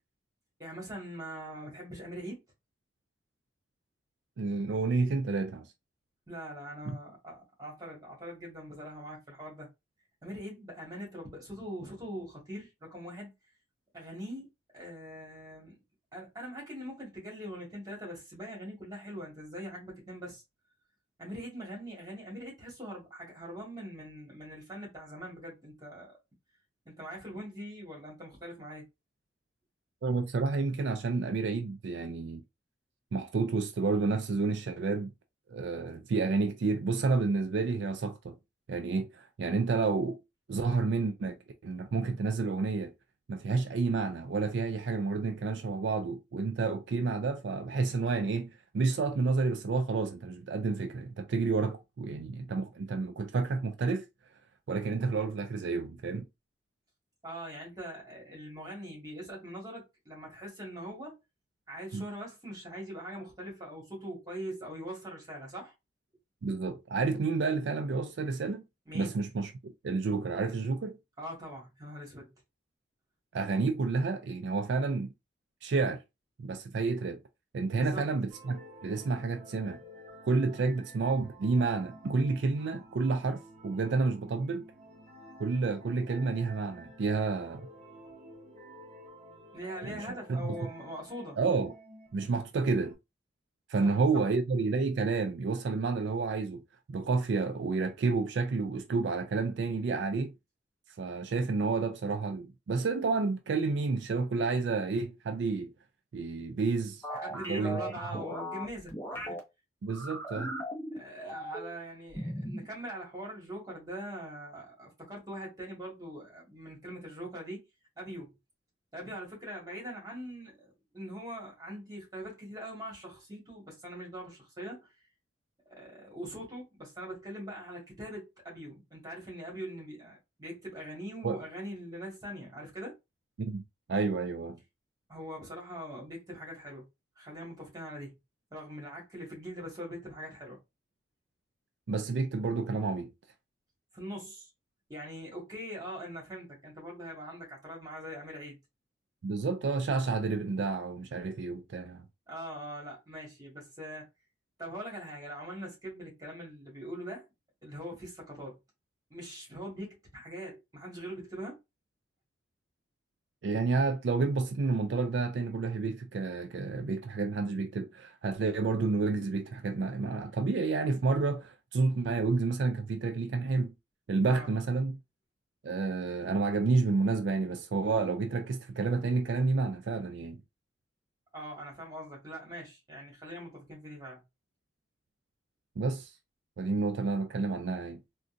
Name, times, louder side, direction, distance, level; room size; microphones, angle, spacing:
voice 1, 0.6-2.4 6.3-9.7 10.2-13.3 13.9-14.5 14.7-15.8 16.1-20.4 21.2-26.2 26.8-28.9 57.2-61.2 61.7-65.7 68.9-69.1 71.2-72.3 77.7-78.1 89.5-91.4 93.8-94.0 107.1-109.4 110.9-117.6 118.0-118.3 118.9-124.9 125.7-133.0 135.1-136.9 137.2-138.1 138.5-140.6 143.9-144.5 144.9-148.6 152.3-154.1 154.6-157.2 157.6-158.6 159.1-161.6 174.3-174.5 181.3-184.2, equal, 20° right, 1.5 m, -42 dB
voice 2, 4.4-5.7 6.8-6.9 30.0-32.4 33.1-35.1 35.5-38.4 38.7-40.2 40.5-41.4 41.6-42.9 43.3-54.1 54.7-56.3 61.9-62.0 66.4-68.6 68.9-71.0 73.3-75.1 75.6-76.0 76.4-77.2 77.5-79.8 80.2-84.7 85.4-87.6 89.8-90.6 91.4-91.7 92.1-93.0 93.7-96.6 96.9-100.3 101.0-105.7 106.1-107.0 107.3-107.8 108.1-108.2 109.8-110.5 131.2-131.4 133.4-133.6 133.9-134.6 141.9-143.1 149.2-152.1 163.4-173.7 174.1-175.0 175.6-180.4 185.8-186.1 186.6-188.0, right 4 dB, 75° right, 0.4 m, -30 dB
sound 1, 78.3-92.9, right 1 dB, 35° right, 0.7 m, -52 dB
sound 2, 107.0-109.4 109.9-111.8 112.1-112.7, equal, 15° left, 0.7 m, -38 dB
3.8 x 2.3 x 2.5 m
head